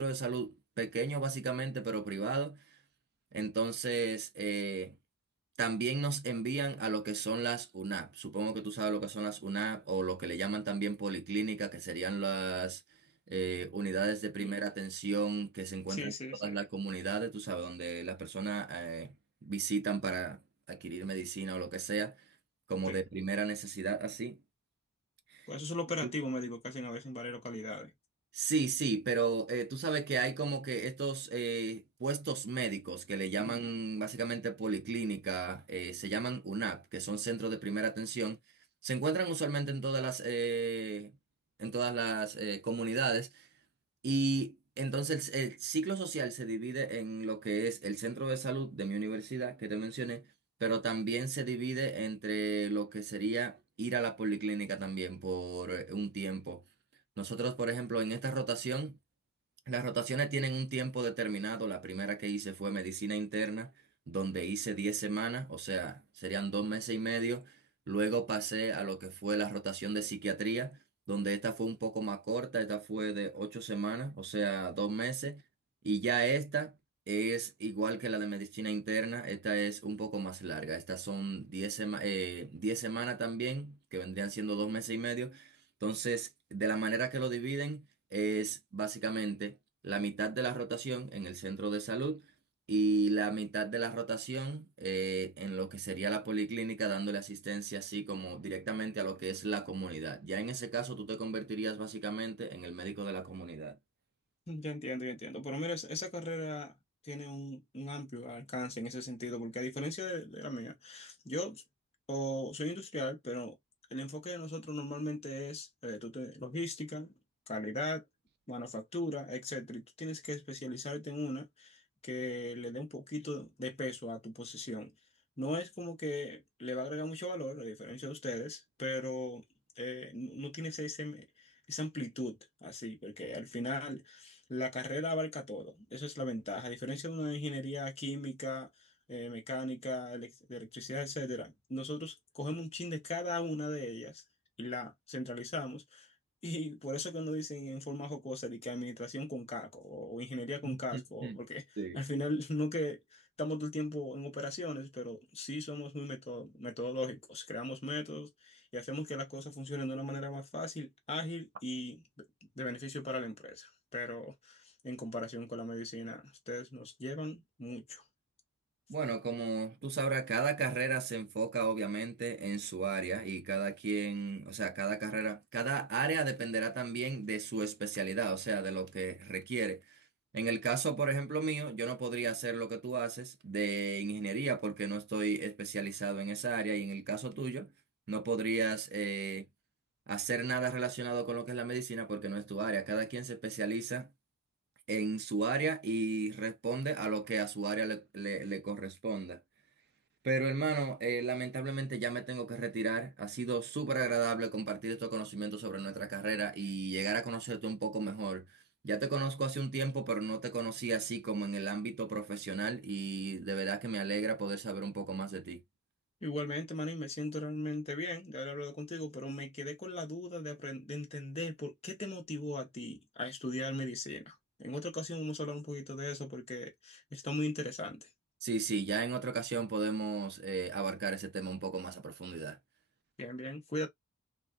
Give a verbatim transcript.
de salud pequeño básicamente, pero privado. Entonces, eh, también nos envían a lo que son las U N A P. Supongo que tú sabes lo que son las U N A P o lo que le llaman también policlínica, que serían las eh, unidades de primera atención que se Sí, encuentran en sí, todas sí. las comunidades, tú sabes, donde las personas eh, visitan para adquirir medicina o lo que sea, como de Sí. primera necesidad así. Pues eso es lo operativo médico que hacen a veces en varias localidades. Sí, sí, pero eh, tú sabes que hay como que estos eh, puestos médicos que le Ujú. llaman básicamente policlínica, eh, se llaman U N A P, que son centros de primera atención, se encuentran usualmente en todas las, eh, en todas las eh, comunidades y entonces el, el ciclo social se divide en lo que es el centro de salud de mi universidad que te mencioné, pero también se divide entre lo que sería ir a la policlínica también por eh, un tiempo. Nosotros, por ejemplo, en esta rotación, las rotaciones tienen un tiempo determinado. La primera que hice fue medicina interna, donde hice diez semanas, o sea, serían dos meses y medio. Luego pasé a lo que fue la rotación de psiquiatría, donde esta fue un poco más corta, esta fue de ocho semanas, o sea, dos meses. Y ya esta es igual que la de medicina interna, esta es un poco más larga. Estas son diez sema- eh, diez semanas también, que vendrían siendo dos meses y medio. Entonces, de la manera que lo dividen es básicamente la mitad de la rotación en el centro de salud y la mitad de la rotación eh, en lo que sería la policlínica, dándole asistencia así como directamente a lo que es la comunidad. Ya en ese caso tú te convertirías básicamente en el médico de la comunidad. Ya entiendo, ya entiendo. Pero mira, esa esa carrera tiene un, un amplio alcance en ese sentido, porque a diferencia de, de la mía, yo o soy industrial, pero el enfoque de nosotros normalmente es eh, tú te- logística, calidad, manufactura, etcétera. Y tú tienes que especializarte en una que le dé un poquito de peso a tu posición. No es como que le va a agregar mucho valor, a diferencia de ustedes, pero eh, no no tienes ese, esa amplitud así, porque al final la carrera abarca todo. Esa es la ventaja. A diferencia de una ingeniería química, eh, mecánica, elec- de electricidad, etcétera, nosotros cogemos un chin de cada una de ellas y la centralizamos. Y por eso cuando dicen en forma jocosa de que administración con casco o ingeniería con casco, porque al Sí. final no que estamos todo el tiempo en operaciones, pero sí somos muy meto- metodológicos, creamos métodos y hacemos que las cosas funcionen de una manera más fácil, ágil y de de beneficio para la empresa. Pero en comparación con la medicina, ustedes nos llevan mucho. Bueno, como tú sabrás, cada carrera se enfoca obviamente en su área y cada quien, o sea, cada carrera, cada área dependerá también de su especialidad, o sea, de lo que requiere. En el caso, por ejemplo, mío, yo no podría hacer lo que tú haces de ingeniería porque no estoy especializado en esa área y en el caso tuyo, no podrías eh, hacer nada relacionado con lo que es la medicina porque no es tu área. Cada quien se especializa en su área y responde a lo que a su área le, le- le corresponda. Pero hermano, eh, lamentablemente ya me tengo que retirar. Ha sido súper agradable compartir estos conocimientos sobre nuestra carrera y llegar a conocerte un poco mejor. Ya te conozco hace un tiempo, pero no te conocí así como en el ámbito profesional y de verdad que me alegra poder saber un poco más de ti. Igualmente, Manny, me siento realmente bien de haber hablado contigo, pero me quedé con la duda de, aprender, de entender por qué te motivó a ti a estudiar medicina. En otra ocasión vamos a hablar un poquito de eso porque está muy interesante. Sí, sí, ya en otra ocasión podemos eh, abarcar ese tema un poco más a profundidad. Bien, bien, cuídate.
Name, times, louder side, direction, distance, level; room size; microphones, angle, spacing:
voice 1, 0.0-2.6 3.3-4.9 5.6-12.8 13.3-16.1 16.4-19.1 19.4-20.4 20.7-22.2 22.7-24.4 25.3-25.5 28.3-38.4 38.8-41.1 41.6-43.5 44.0-50.2 50.6-56.6 57.2-59.0 59.7-63.7 64.1-67.5 67.9-70.8 71.1-75.4 75.8-76.7 77.1-85.5 85.8-87.8 88.1-89.6 89.8-92.2 92.7-103.8 150.9-151.4 151.8-152.0 168.9-179.8 180.3-187.7 188.1-189.5 190.1-194.1 194.9-199.4 200.2-208.5 208.8-215.6 228.4-232.6, right 4 dB, 45° right, 0.4 m, -34 dB
voice 2, 15.9-16.6 22.9-23.0 25.5-27.9 33.4-33.5 104.5-106.7 107.0-111.6 112.1-113.6 113.9-117.1 117.5-118.0 118.5-124.9 125.4-129.4 129.8-144.2 144.6-146.1 146.4-162.2 162.6-168.0 216.2-228.1 233.2-233.9, left 1 dB, 25° left, 0.8 m, -39 dB
3.3 x 2.4 x 2.4 m
head